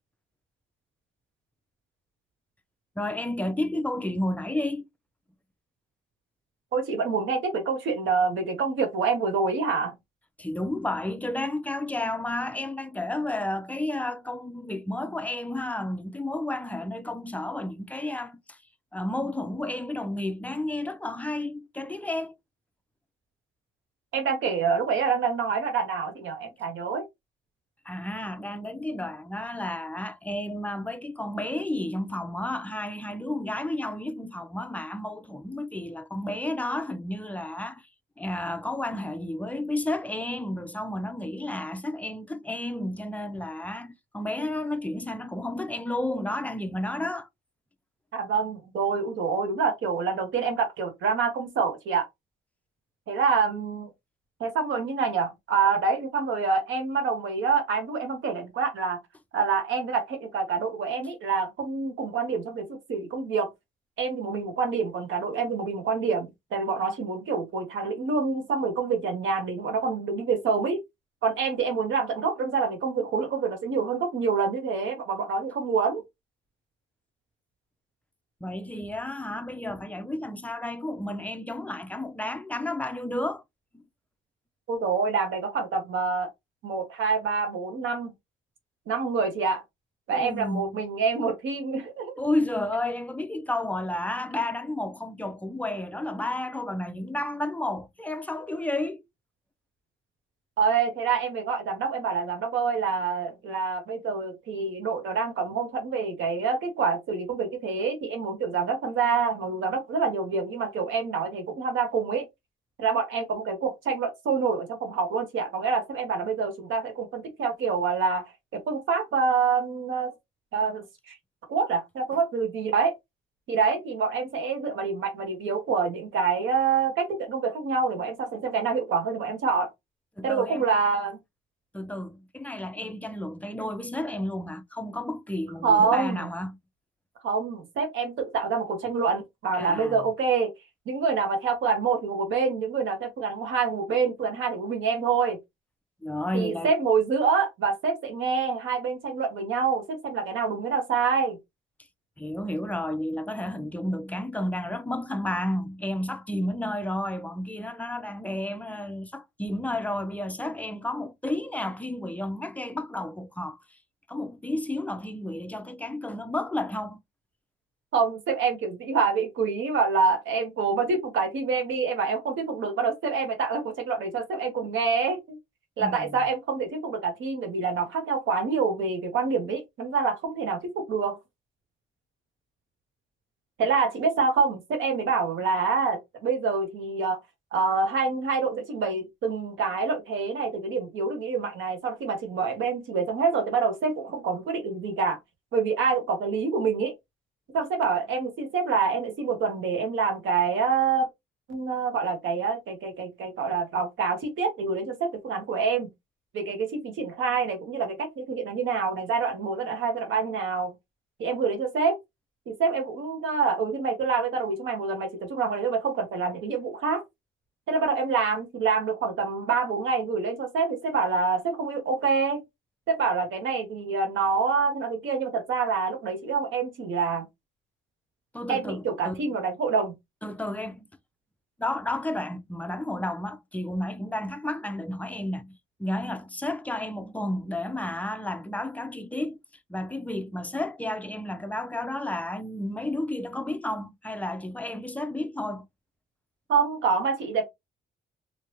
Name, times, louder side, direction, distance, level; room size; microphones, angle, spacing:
voice 1, 3.0-4.8 10.4-18.6 18.9-22.3 27.9-37.8 38.2-47.3 78.4-83.4 83.7-83.8 90.1-90.8 92.2-99.0 130.2-130.7 131.7-136.6 139.5-140.1 146.0-146.7 152.2-163.6 164.1-167.0 175.8-176.1 228.3-229.2 230.2-230.9 231.6-235.5 235.8-239.4 239.7-245.7, left 1 dB, 5° left, 0.5 m, -32 dB
voice 2, 6.7-9.9 24.1-27.0 48.1-52.1 53.1-53.9 54.4-59.0 59.3-63.5 64.0-70.8 71.2-76.0 84.7-86.3 86.6-88.1 88.9-89.6 90.1-92.1 100.6-112.2 112.8-120.1 120.5-121.2 121.5-122.9 123.5-129.7 130.2-131.2 135.6-136.3 137.2-140.5 140.9-145.4 146.3-151.4 167.9-175.4 175.8-181.2 183.6-187.2 187.5-195.2 195.5-196.9 197.5-201.1 201.5-205.9 206.3-210.7 211.2-212.0 212.5-217.0 217.7-222.4 222.9-227.2 228.5-229.9 246.5-247.4, right 5 dB, 75° right, 1.4 m, -26 dB
3.2 x 2.8 x 2.9 m
cardioid pair, 90°, 20 cm